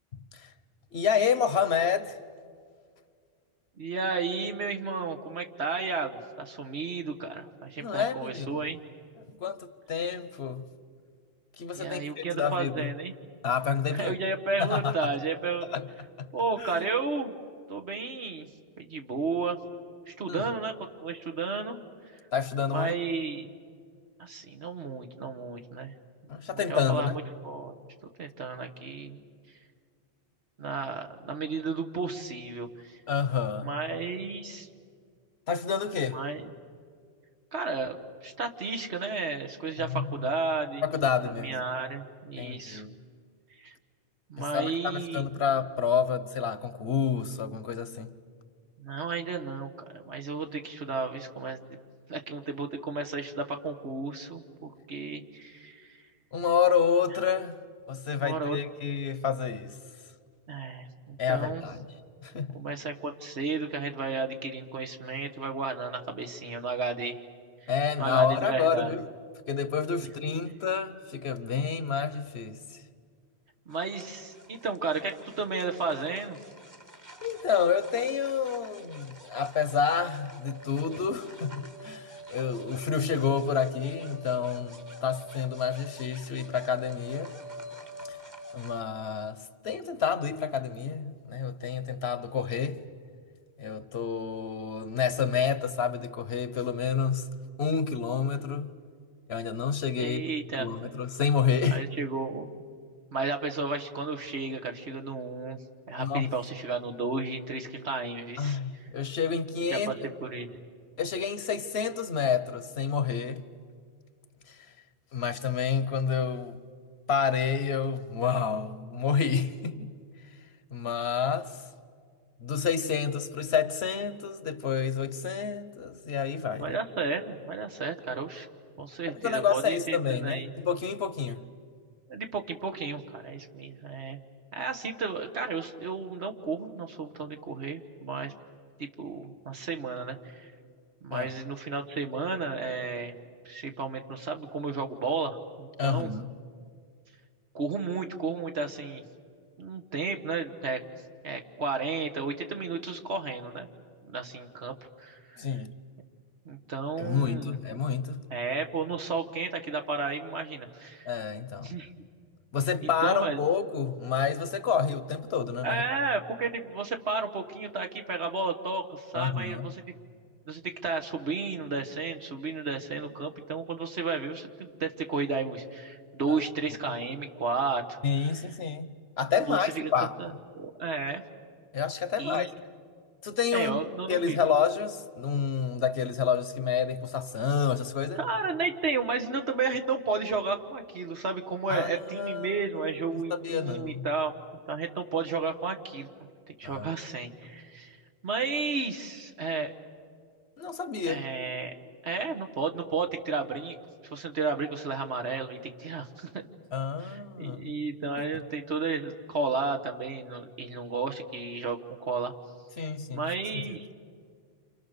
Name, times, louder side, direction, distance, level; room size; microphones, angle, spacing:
voice 1, 0.9-2.2 7.8-8.7 9.4-10.6 11.6-12.9 13.4-14.2 14.6-15.1 15.7-15.9 16.2-16.3 16.6-16.9 20.3-20.5 22.3-22.9 26.3-27.2 33.1-33.7 35.5-36.2 39.8-40.3 40.8-41.6 42.4-43.0 44.4-48.1 56.3-59.8 61.2-61.9 62.2-62.6 67.7-69.0 69.5-72.6 77.2-87.3 88.1-88.2 88.5-92.8 93.6-97.3 97.6-98.8 99.3-100.2 100.6-101.8 106.0-106.3 108.4-109.9 111.0-113.4 114.5-114.6 115.1-116.6 117.1-119.9 120.7-121.6 122.4-126.8 129.1-131.4 141.1-141.3 145.8-146.3 155.4-155.7 157.0-158.2 161.0-161.8 162.5-165.8 169.1-169.7 176.3-176.4 178.0-180.2 181.7-182.5 183.2-183.8 184.1-188.2 191.7-192.6 193.1-194.1 196.6-196.9 200.6-201.3 206.7-207.7 212.8-213.8, left 7 dB, 75° left, 1.2 m, -29 dB
voice 2, 3.8-8.8 11.7-13.1 13.9-15.7 16.3-17.3 17.7-18.5 18.8-19.6 20.1-21.8 22.7-23.5 24.2-25.9 26.5-27.7 28.2-29.2 30.6-33.0 33.6-34.7 36.1-36.5 37.5-40.8 41.3-42.8 43.6-43.7 44.3-45.2 48.8-51.7 52.1-56.0 58.2-58.6 60.5-61.7 62.5-67.2 68.0-68.9 70.0-70.1 73.7-76.4 100.0-100.9 101.7-102.5 103.1-105.6 105.9-108.6 109.7-110.5 126.6-128.5 128.8-130.5 132.1-134.2 134.5-138.3 138.8-140.5 141.0-143.1 143.4-146.1 147.5-149.0 149.6-150.8 151.2-153.7 154.0-155.2 156.4-157.6 158.3-161.1 161.6-161.9 162.8-163.4 165.6-169.9 170.4-178.0 179.4-181.2 182.2-182.5 183.5-184.4 188.2-194.3 194.7-196.1 196.6-198.0 198.2-199.7 201.1-201.8 202.0-203.7 204.1-206.4 207.0-212.3 213.1-213.9, right 4 dB, 85° right, 1.7 m, -33 dB
sound 1, 73.7-88.8, left 1 dB, 20° right, 1.1 m, -47 dB
29.0 x 27.0 x 6.7 m
omnidirectional pair, 1.1 m